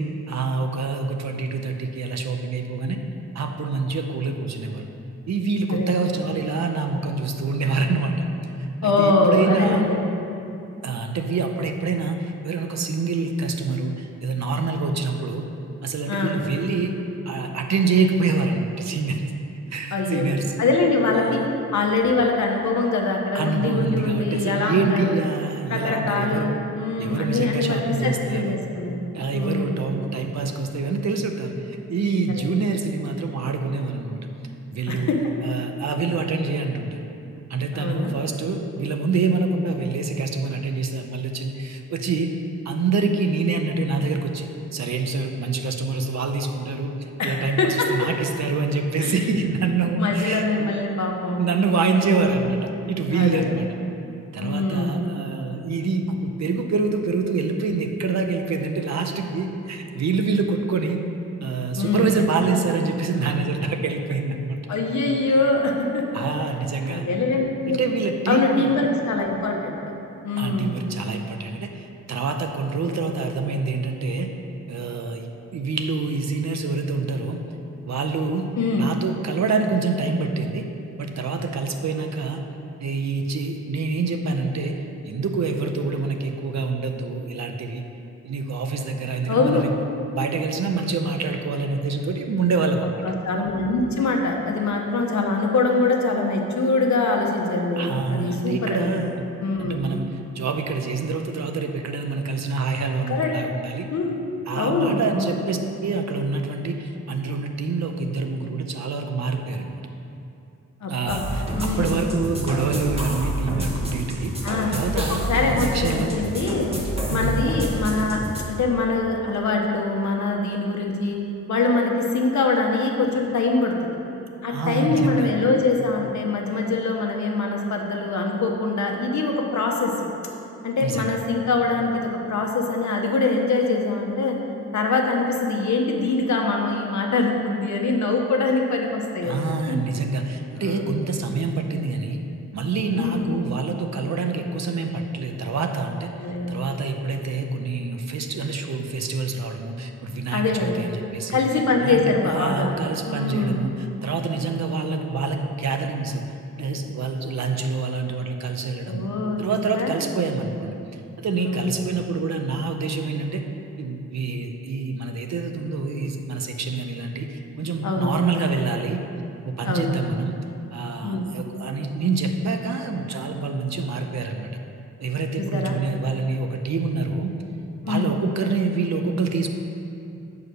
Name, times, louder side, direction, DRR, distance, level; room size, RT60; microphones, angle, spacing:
voice 1, 0.0-3.0 3.3-4.9 5.3-9.9 10.8-15.5 15.8-16.9 17.3-19.3 19.7-20.7 21.2-21.4 23.3-26.5 27.0-28.6 29.1-34.2 34.7-37.0 37.5-42.4 42.6-50.8 51.4-52.6 52.9-53.7 54.3-61.0 61.4-64.6 66.1-67.1 67.7-68.7 70.4-74.3 74.7-77.4 77.9-80.6 81.0-82.4 82.8-87.8 88.2-89.7 90.1-92.9 97.8-99.2 99.6-100.1 100.3-103.9 104.5-109.7 110.9-114.4 114.7-116.1 117.1-117.5 124.5-125.3 130.8-131.2 139.2-142.2 142.5-151.4 151.8-156.2 156.6-159.1 159.4-163.4 163.8-169.0 169.4-170.3 170.7-174.5 175.0-177.4 177.9-179.5, right 4 dB, 65° right, 5 dB, 0.7 m, -26 dB
voice 2, 8.8-10.0 16.1-16.3 19.9-21.4 21.7-25.2 25.7-29.0 29.3-29.8 34.9-35.2 37.7-38.1 47.2-47.9 49.0-49.1 50.0-51.4 51.9-52.3 53.1-53.5 54.4-55.0 61.8-62.1 64.7-66.2 66.8-67.8 68.3-69.9 70.2-70.8 72.8-73.1 78.6-78.9 89.3-89.6 93.0-99.1 99.4-99.8 103.1-103.3 103.9-104.2 104.5-105.4 110.8-111.2 111.5-112.0 114.4-114.7 115.3-116.7 117.1-121.2 121.5-123.7 124.4-130.1 130.6-134.4 134.7-139.8 140.6-140.9 142.9-143.4 146.2-146.6 150.3-150.8 151.3-152.8 153.0-153.6 158.9-159.4 159.7-159.9 161.4-161.8 167.8-168.1 169.6-169.9 171.0-171.2 175.4-175.8 177.8-178.1, left 3 dB, 75° left, 1 dB, 1.1 m, -23 dB
sound 1, 111.1-118.4, right 1 dB, 20° right, 1.3 m, -28 dB
8.3 x 4.9 x 6.3 m, 2.7 s
wide cardioid pair, 120°, 29 cm